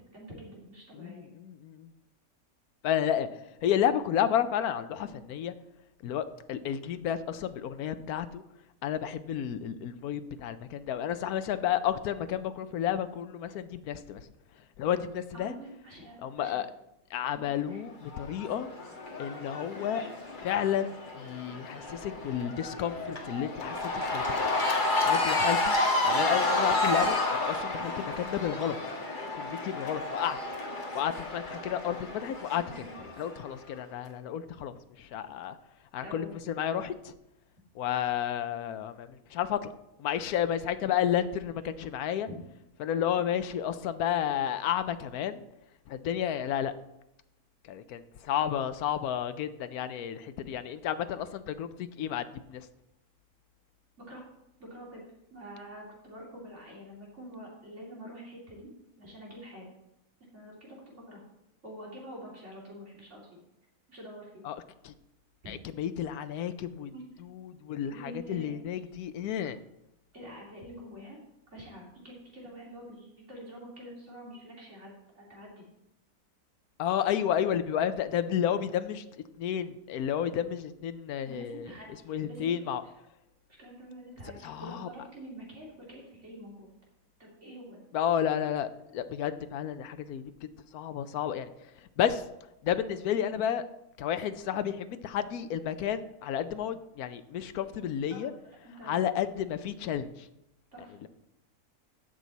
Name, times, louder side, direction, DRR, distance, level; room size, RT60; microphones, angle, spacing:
voice 1, 0.0-1.3 15.3-16.6 17.3-17.5 32.6-33.0 36.0-36.3 42.3-42.4 54.1-54.2 54.6-55.0 55.3-58.7 59.0-59.7 60.3-61.2 61.6-63.2 63.9-64.3 66.9-67.0 67.9-68.5 70.1-71.2 71.5-75.6 81.2-82.5 83.6-86.7 87.2-87.8 98.1-98.4 98.6-99.2 100.7-100.9, equal, 50° right, -4 dB, 3.0 m, -46 dB
voice 2, 0.9-1.9 2.8-3.3 3.6-5.5 6.0-8.4 8.8-14.3 14.8-15.5 16.2-16.7 17.1-18.7 19.2-20.0 20.4-24.5 25.0-25.7 26.1-28.8 29.3-30.4 30.9-32.8 33.2-35.6 35.9-37.2 37.7-39.7 40.0-42.3 42.8-45.4 45.9-46.7 47.6-52.7 64.4-64.9 65.5-66.9 67.2-69.6 76.8-79.0 79.4-81.7 82.1-82.8 84.4-84.9 87.9-91.5 91.8-92.2 92.6-93.6 94.0-98.3 98.8-100.3 101.0-101.1, left 9 dB, 80° left, 12 dB, 1.2 m, -31 dB
Cheering / Crowd, 18.1-33.4, left 2 dB, 35° left, 1.5 m, -31 dB
15.5 x 6.3 x 4.1 m, 0.86 s
omnidirectional pair, 1.6 m